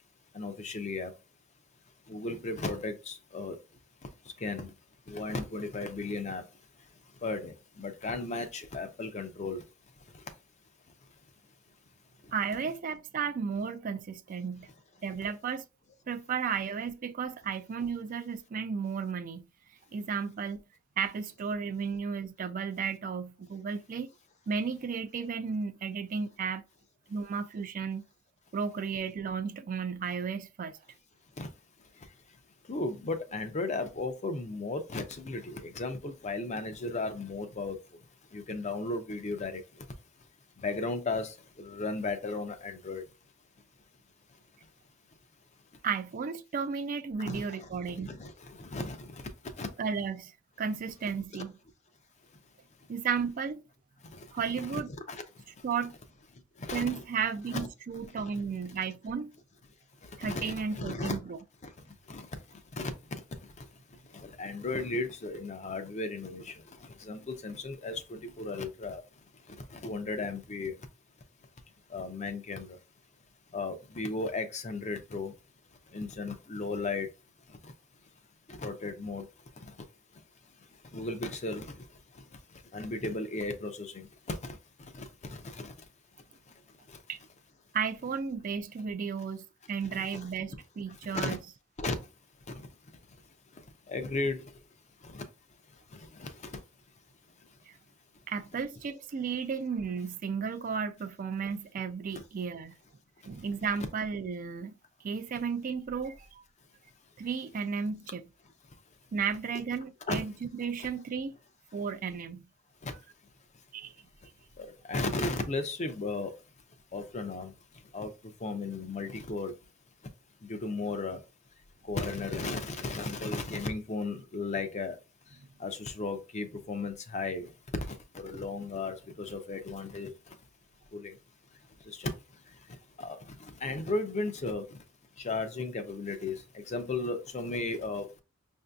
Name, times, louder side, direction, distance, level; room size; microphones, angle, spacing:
voice 1, 0.3-1.1 2.1-3.6 4.4-4.7 5.1-6.4 7.2-9.6 31.4-31.5 32.7-37.8 38.3-39.6 40.6-43.0 47.2-49.2 49.6-49.7 54.6-54.8 55.1-55.2 56.6-57.0 57.5-57.7 60.2-61.2 62.1-62.3 62.8-62.9 64.1-69.0 69.7-70.8 71.9-72.8 73.5-75.3 75.9-77.1 78.5-79.2 80.9-81.7 82.7-84.4 84.9-85.7 89.9-90.1 91.1-91.4 91.8-92.0 92.5-92.7 93.9-94.4 95.0-95.2 96.2-96.5 110.1-110.3 110.8-110.9 112.8-112.9 114.6-116.3 116.9-117.5 117.9-119.5 120.5-121.2 121.9-125.0 125.6-127.5 127.9-130.1 130.9-131.1 131.9-132.1 133.0-134.6 135.2-138.1, left 3 dB, 35° left, 0.5 m, -35 dB
voice 2, 12.3-14.7 15.0-15.6 16.1-19.5 19.9-20.6 21.0-24.1 24.5-26.6 27.1-28.0 28.5-30.8 45.8-48.1 49.8-51.6 52.9-53.6 54.3-54.9 55.6-55.9 56.7-59.3 60.2-61.4 87.1-87.2 87.7-91.4 97.7-97.8 98.3-102.8 103.2-104.8 105.0-106.4 107.2-108.2 109.1-111.3 111.7-112.4 113.7-114.0, right 6 dB, 45° right, 0.3 m, -34 dB
5.7 x 2.6 x 2.2 m
head